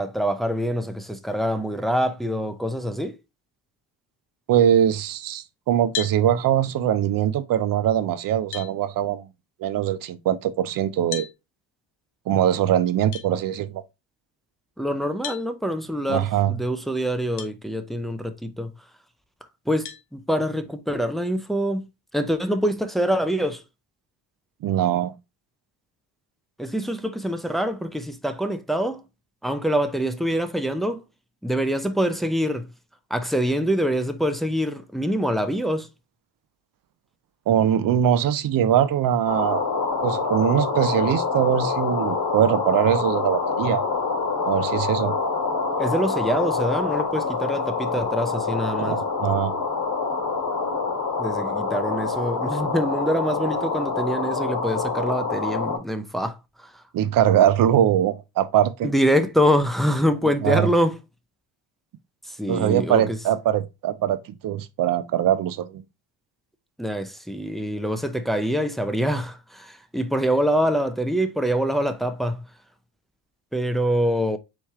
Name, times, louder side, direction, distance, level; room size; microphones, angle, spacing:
voice 1, 0.0-3.2 14.8-18.7 19.7-23.6 26.6-29.0 29.4-31.0 31.4-32.7 33.1-35.9 45.8-49.0 51.2-56.8 58.8-61.0 62.3-63.2 66.8-72.5 73.5-74.4, equal, ahead, 0.5 m, -25 dB
voice 2, 4.5-9.3 9.6-11.3 12.3-13.8 16.1-16.5 24.6-25.1 37.5-39.7 40.0-43.8 44.4-45.1 48.8-49.5 56.9-58.9 60.4-60.7 62.5-65.8, right 10 dB, 50° right, 0.7 m, -22 dB
sound 1, 5.9-6.2 7.9-8.0 8.5-8.7 11.1-11.3 13.1-13.3 15.2-15.5 17.4-17.5 18.2-18.3 19.8-20.0, left 9 dB, 60° left, 1.0 m, -33 dB
sound 2, 39.3-55.8, left 4 dB, 40° left, 2.6 m, -26 dB
4.2 x 3.2 x 3.5 m
supercardioid pair, 90°, 44 cm